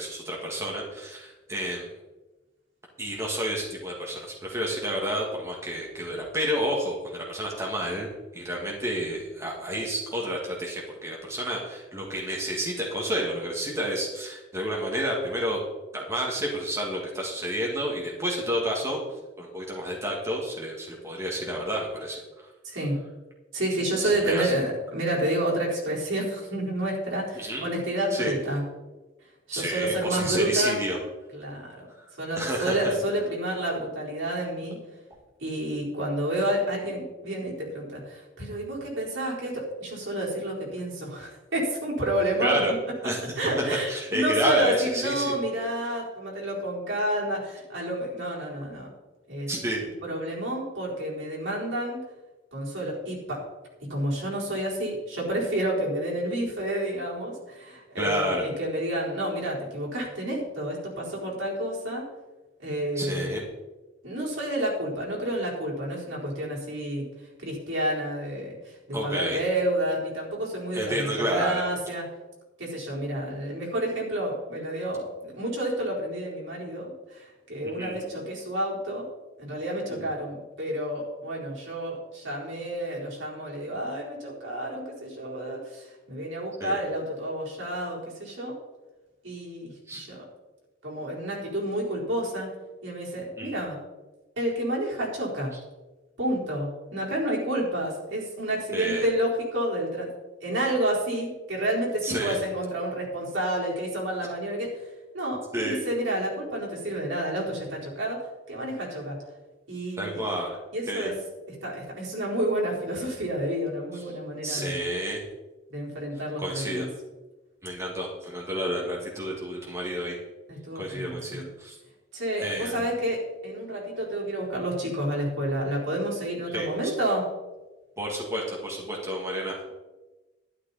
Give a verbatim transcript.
es otra persona. Eh, y no soy de ese tipo de personas. Prefiero decir la verdad por más que, que duela. Pero ojo, cuando la persona está mal, y realmente a- ahí es otra estrategia, porque la persona lo que necesita es consuelo, lo que necesita es, de alguna manera, primero calmarse, procesar lo que está sucediendo, y después, en todo caso, con un poquito más de tacto, se le, se le podría decir la verdad, me parece. Sí, sí, sí, yo soy de Pero sí. tener, mira, te digo otra expresión nuestra, Ujú. honestidad Sí, bruta. Yo sí, suelo ser o más bruta, sincericidio. claro, suelo- suele, suele primar la brutalidad en mí y cuando veo a alguien viene y te pregunta, pero ¿y vos qué pensabas que esto? Yo suelo decir lo que pienso, es un problemón. Claro. Es No suelo grave a decir, veces, sí, no, sí. mirá, tómatelo con calma, a lo me-". No, no, no, no, es un Sí. problemón porque me demandan consuelo. Y, pa- y como yo no soy así, yo prefiero que me den el bife, digamos, eh, y Claro. que me digan, no, mira, te equivocaste en esto, esto pasó por tal cosa. Sí. eh, no soy de la culpa, no creo en la culpa, no es una cuestión así cristiana de, de Ok. pagar deudas, ni tampoco soy muy de la Entiendo, claro. meritocracia, qué sé yo, mira, el mejor ejemplo me lo dio, mucho de esto lo aprendí de mi marido, que una vez Ujú. choqué su auto, en realidad me chocaron, pero bueno, yo llamé, lo llamo, le digo, ay, me chocaron, qué sé yo, bla". Me viene a buscar, el Sí. auto todo abollado, qué sé yo, y, y yo, como en una actitud muy culposa, y él me dice, Ujú. mira, el que maneja choca, punto. No, acá no hay culpas, es un accidente Eh, lógico del tran- en algo así, que realmente sí sí. puedes encontrar un responsable, el que hizo mal la maniobra. que- No, me dice, Sí. mira, la culpa no te sirve de nada, el auto ya está chocado, que maneja choca. Tal Y, cual. y Qué eso bien. es, está, está- es una muy buena filosofía de vida, una muy buena manera de, Sí. de enfrentar los Coincido. problemas. Me encantó. Me encantó la, la actitud de tu, de tu marido ahí. Estuvo Coincido, bueno, coincido. sí. Che, vos sabés Eh, que en un ratito tengo que ir a buscar los chicos a la escuela. ¿La podemos seguir en otro sí. momento? Por supuesto, por supuesto, Mariana.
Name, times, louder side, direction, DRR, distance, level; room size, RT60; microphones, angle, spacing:
voice 1, 0.0-1.9 3.0-8.1 8.3-15.6 15.9-19.0 19.4-22.5 24.0-24.5 27.4-27.7 28.1-28.3 29.5-31.0 32.4-32.9 42.4-42.7 43.0-43.3 43.9-45.3 49.5-49.8 58.0-58.4 63.0-63.4 68.9-69.4 70.7-71.6 77.8-78.0 79.9-80.1 86.6-86.8 89.9-90.0 93.4-93.6 98.7-99.1 102.0-102.3 105.5-105.8 110.0-110.6 110.9-111.1 114.4-115.2 116.4-116.9 117.6-120.2 120.7-121.8 122.4-122.8 126.5-126.7 128.0-129.7, equal, 15° right, -2 dB, 2.0 m, -30 dB
voice 2, 22.6-23.0 23.5-28.6 29.5-30.8 31.3-31.9 32.1-34.8 35.4-42.8 43.4-48.9 49.3-49.5 50.0-52.0 52.5-53.5 53.8-62.1 62.6-63.3 64.0-67.1 67.4-72.1 72.6-79.1 79.4-88.6 89.2-90.3 90.8-92.5 92.8-93.8 94.4-95.5 96.2-100.1 100.4-104.8 105.1-109.2 109.7-110.2 110.7-111.1 111.5-114.8 115.7-116.9 120.5-121.4 122.1-127.3, right 1 dB, 85° right, -4 dB, 4.3 m, -30 dB
12.0 x 11.0 x 4.2 m, 1.1 s
head